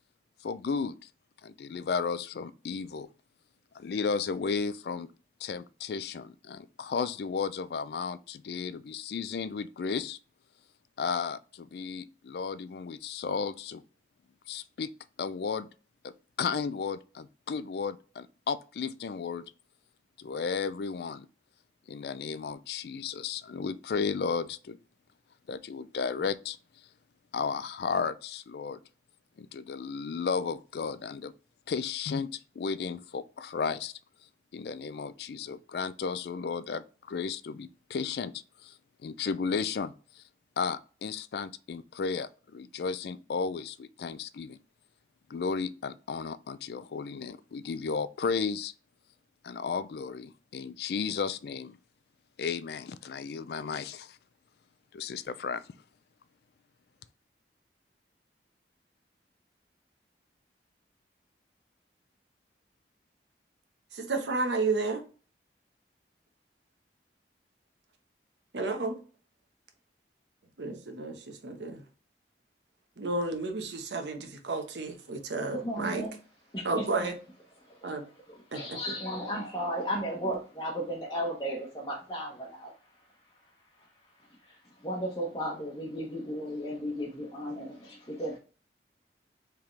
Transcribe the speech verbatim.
for good, and deliver us from evil, and lead us away from temptation, and cause the words of our mouth today to be seasoned with grace, uh, to be, Lord, even with salt, to speak a word, a kind word, a good word, an uplifting word to everyone in the name of Jesus. And we pray, Lord, to, that you would direct our hearts, Lord, into the love of God and the patient waiting for Christ. In the name of Jesus, grant us, O Lord, that grace to be patient in tribulation, uh, instant in prayer, rejoicing always with thanksgiving. Glory and honor unto your holy name. We give you all praise and all glory. In Jesus' name, amen. And I yield my mic to Sister Fran. Sister Fran, are you there? Hello? Praise the Lord, she's not there. Glory, maybe she's having difficulty with her mic. Oh, go ahead. Uh, I'm sorry, I'm at work. I was in the elevator, so my sound went out. Wonderful Father, we give you glory and we give you honor.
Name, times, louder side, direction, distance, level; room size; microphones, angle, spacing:
voice 1, 0.4-1.1 1.4-3.1 3.7-5.1 5.4-10.2 11.0-13.8 14.5-14.9 15.2-15.7 16.0-16.1 16.4-19.5 20.2-21.3 21.9-24.8 25.5-26.6 27.3-28.8 29.4-31.3 31.7-34.0 34.5-38.7 39.0-40.2 40.6-44.6 45.3-48.7 49.4-51.8 52.4-54.2 54.9-55.6, left 5 dB, 65° left, 0.3 m, -34 dB
voice 2, 63.9-65.0 68.5-69.0 70.6-71.8 73.0-76.0 76.6-77.1 77.8-78.0 78.5-78.8, right 3 dB, 80° right, 1.1 m, -32 dB
voice 3, 75.5-76.1 76.5-76.9 77.6-82.7 83.8-83.9 84.2-88.4, equal, 20° left, 0.9 m, -35 dB
4.7 x 3.6 x 3.2 m
head